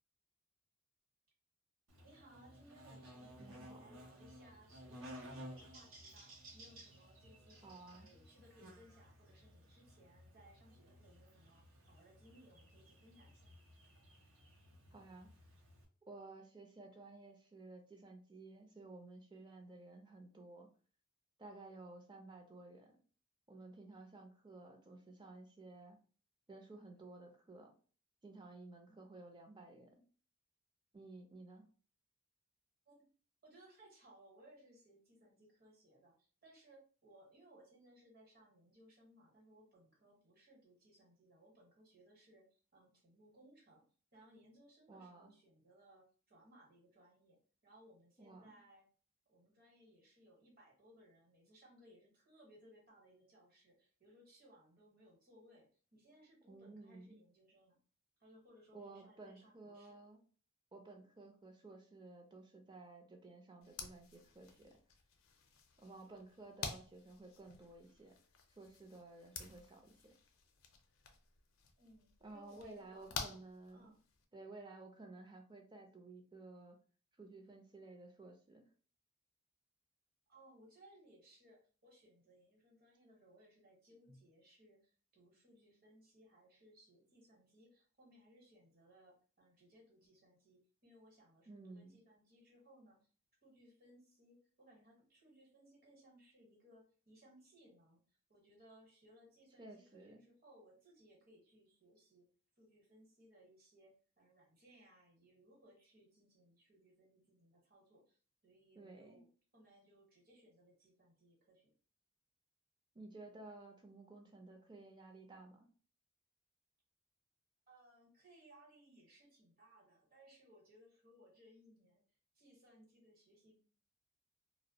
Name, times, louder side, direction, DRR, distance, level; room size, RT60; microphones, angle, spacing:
Buzz, 1.9-15.9, equal, 80° right, 0.7 m, -56 dB
voice 1, 2.0-13.5 28.9-29.0 32.9-33.0 33.4-43.8 44.1-48.8 49.3-57.8 58.2-60.0 71.8-73.4 73.7-74.0 80.3-93.0 93.4-98.0 98.3-102.3 102.6-109.3 109.5-111.7 117.7-122.0 122.3-123.6, right 1 dB, 45° right, -2 dB, 1.0 m, -65 dB
voice 2, 3.4-3.9 7.6-8.1 14.9-15.3 16.0-20.7 21.4-22.9 23.5-26.0 26.5-27.7 28.2-29.9 30.9-31.7 44.9-45.3 48.2-48.6 56.5-57.2 58.7-60.2 60.7-64.8 65.8-68.1 68.5-70.2 72.2-73.9 74.3-76.8 77.2-78.7 84.1-84.2 91.5-92.0 99.6-100.2 108.7-109.2 112.9-115.7, right 2 dB, 20° right, 3 dB, 0.4 m, -55 dB
sound 1, 63.6-74.2, left 5 dB, 85° left, 0.5 m, -51 dB
2.5 x 2.0 x 2.7 m, 0.40 s
head